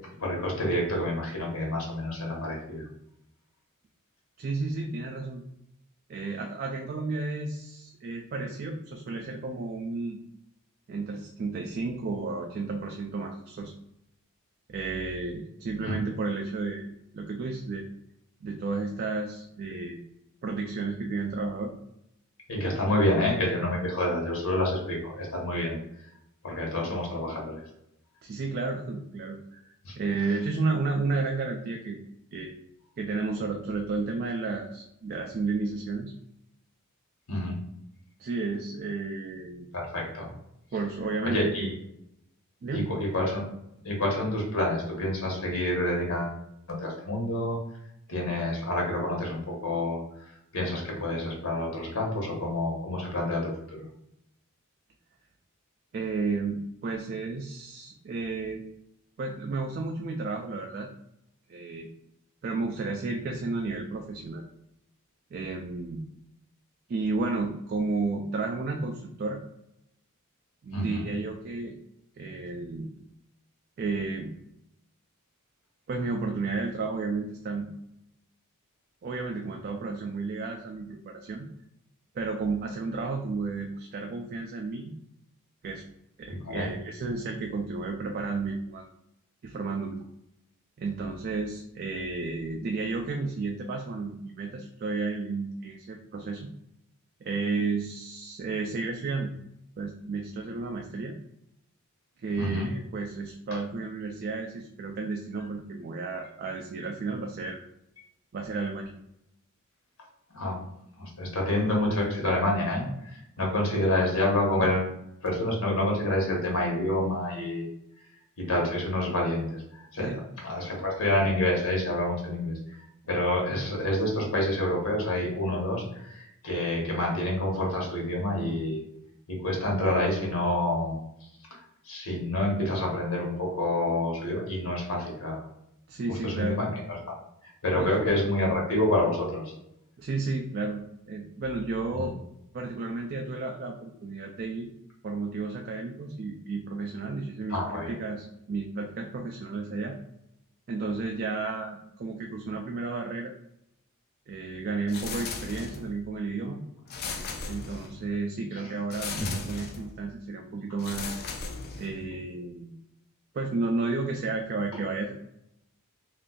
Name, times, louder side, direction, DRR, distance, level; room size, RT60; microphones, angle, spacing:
voice 1, 0.2-2.8 15.8-16.0 22.5-26.1 26.4-27.6 29.8-29.9 37.3-37.6 39.7-40.3 41.2-41.7 42.7-43.4 43.8-46.4 46.8-47.6 48.1-53.9 70.7-71.0 86.3-86.7 102.4-102.7 103.5-103.6 110.3-110.6 111.0-114.9 115.2-117.7 118.4-122.8 123.1-128.8 129.3-135.4 136.1-137.0 137.4-139.5 141.9-142.1 147.5-147.9 158.5-158.7 159.0-159.4, left 1 dB, 75° left, -1 dB, 1.1 m, -28 dB
voice 2, 4.4-5.4 6.1-10.2 10.9-13.7 14.7-16.9 17.1-17.8 18.4-20.0 20.4-21.7 28.2-32.0 32.3-32.5 33.0-36.1 38.2-39.7 40.7-41.7 42.6-42.9 55.9-58.6 59.2-60.9 61.5-61.9 62.4-64.4 65.3-66.0 66.9-69.4 70.6-71.7 72.2-72.9 73.8-74.3 75.9-77.7 79.0-81.4 82.2-85.0 85.6-85.8 86.2-88.9 89.4-90.0 90.8-96.5 97.2-99.3 99.8-101.1 102.2-107.6 108.3-108.9 120.0-120.2 135.9-136.6 137.8-137.9 140.0-142.1 142.5-144.7 145.0-149.9 150.7-153.3 154.3-156.6 157.5-161.2 161.8-162.7 163.3-165.1, right 3 dB, 45° right, 2 dB, 0.3 m, -32 dB
sound 1, 154.9-156.0 156.9-158.1 158.9-159.9 160.8-162.1, left 4 dB, 45° left, 0.4 m, -37 dB
2.5 x 2.4 x 3.7 m, 0.79 s
head